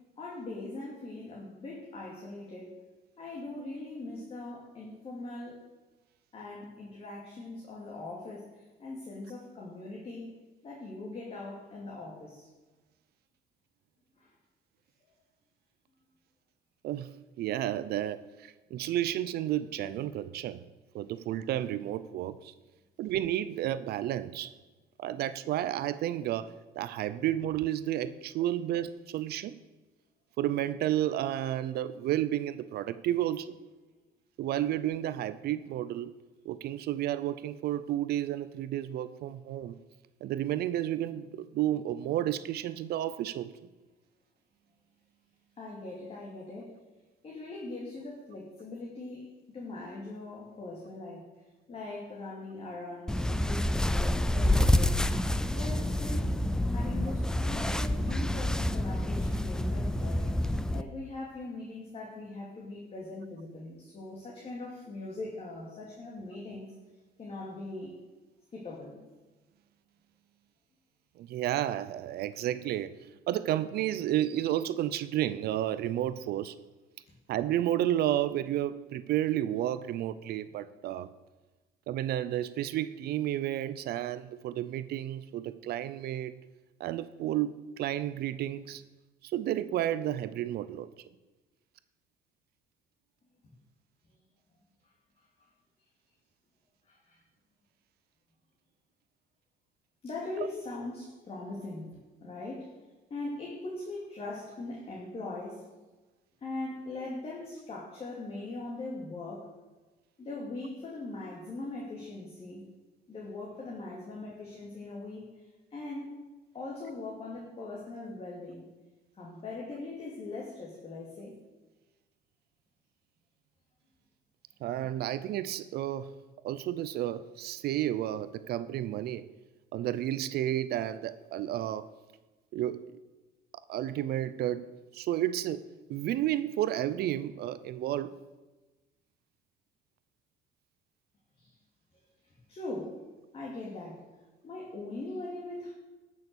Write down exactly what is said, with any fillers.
On days I'm feeling a bit isolated, I do really miss the informal and interactions on the office and sense of community that you get out in the office. Uh, yeah, the installations in the genuine concern for the full-time remote works, but we need a balance. Uh, that's why I think uh, the hybrid model is the actual best solution for mental and uh, well-being in the productive also. So while we are doing the hybrid model working, so we are working for two days and three days work from home, and the remaining days we can do uh, more discussions in the office also. I get it, I get it. It really gives you the flexibility to manage your personal life, like running errands, taking breaks for your breaks, while still having those in- in-person collaborations during the work. Like we have few meetings that we have to be present physically. So such kind of music, uh, such kind of meetings cannot be skippable. Yeah, exactly. But the company is, is also considering uh, remote force hybrid model uh, where you have preparedly work remotely, but uh, come in uh, the specific team events and for the meetings, for the client meet and the whole client greetings. So they required the hybrid model also. That really sounds promising, right? And it puts me trust in the employees and let them structure maybe on their work the week for the maximum efficiency the work for the maximum efficiency in a week and also work on the personal well-being. Comparatively it is less stressful, I say. And I think it's uh, also this uh, save uh, the company money on the real estate and the, uh, your ultimate. Uh, so it's a win-win for every uh, involved. True, I get that. My only worry with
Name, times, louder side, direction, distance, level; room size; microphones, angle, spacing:
voice 1, 0.2-2.7 3.2-5.7 6.3-10.3 10.6-12.5 14.2-14.3 45.6-46.8 47.2-51.3 51.7-55.1 55.5-56.3 56.7-66.7 67.2-68.0 68.5-69.0 95.2-95.5 96.9-97.2 100.0-102.0 102.2-102.8 103.1-105.7 106.4-109.5 110.2-112.7 113.1-115.4 115.7-116.1 116.5-118.7 119.1-121.4 141.4-141.5 142.5-143.0 143.3-144.0 144.4-145.7, left 2 dB, 35° left, 2.6 m, -41 dB
voice 2, 17.4-20.7 20.9-22.5 23.0-24.5 25.0-29.6 30.4-33.5 34.4-36.1 36.4-39.8 40.2-43.5 71.2-76.6 77.3-81.1 81.9-86.3 86.8-88.8 89.2-90.9 124.6-126.1 126.4-129.3 129.7-131.9 132.5-132.9 133.7-134.7 134.9-138.2, right 12 dB, 70° right, 0.5 m, -31 dB
sound 1, 53.1-60.8, left 1 dB, 5° left, 0.4 m, -28 dB
13.0 x 6.4 x 6.8 m
cardioid pair, 110°, 17 cm